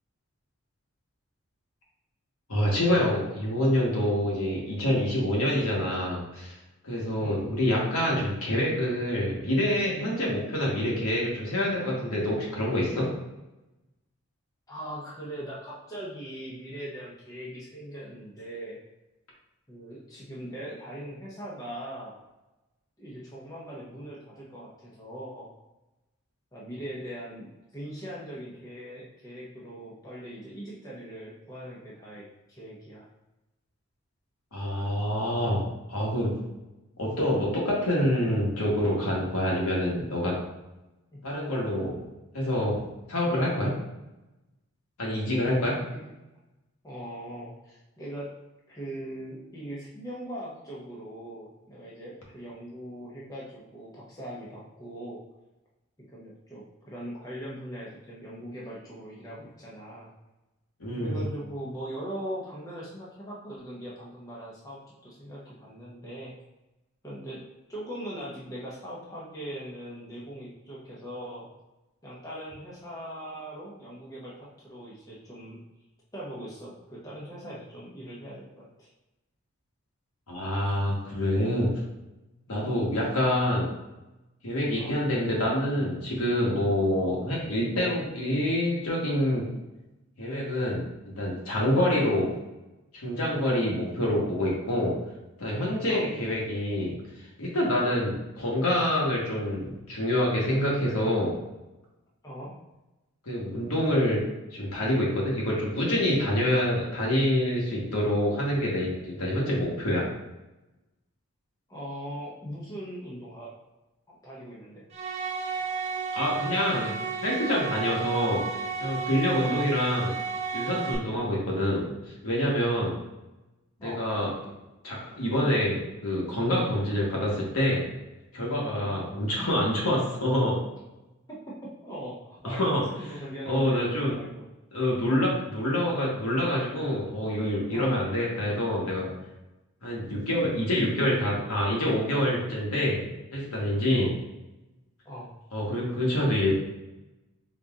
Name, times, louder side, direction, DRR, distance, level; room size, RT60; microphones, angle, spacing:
voice 1, 2.5-6.5 6.8-13.1 34.5-36.3 37.0-40.3 41.2-42.0 42.3-42.8 43.1-43.7 45.0-45.8 60.8-61.2 80.3-81.7 82.5-83.7 84.4-89.5 90.2-92.2 93.0-94.9 95.4-97.0 97.4-101.3 103.3-104.2 104.5-110.0 116.1-116.9 117.2-118.4 118.8-120.1 120.5-121.8 122.2-122.9 123.8-124.3 124.8-127.8 128.3-130.6 132.4-132.8 133.4-134.1 134.7-139.1 139.8-143.0 143.3-144.1 145.5-146.5, left 1 dB, 80° left, -4 dB, 1.3 m, -26 dB
voice 2, 7.2-7.5 14.7-18.8 19.7-22.1 23.0-25.5 26.5-33.1 41.1-41.2 45.9-46.1 46.8-48.3 48.7-55.2 56.1-60.1 60.9-66.3 67.0-67.4 67.7-71.5 72.0-75.6 76.1-78.9 82.5-82.7 84.8-85.0 91.8-92.0 95.9-96.1 97.8-98.0 102.2-102.5 111.7-113.5 114.1-114.8 119.4-119.5 121.1-121.3 123.8-124.1 128.7-128.9 131.3-131.5 131.8-134.5 137.7-138.0 143.9-144.2 145.0-145.3, right 1 dB, 15° left, -6 dB, 0.8 m, -40 dB
sound 1, 114.9-121.0, right 5 dB, 30° right, 0.5 m, -32 dB
4.0 x 2.5 x 3.5 m, 1.0 s
head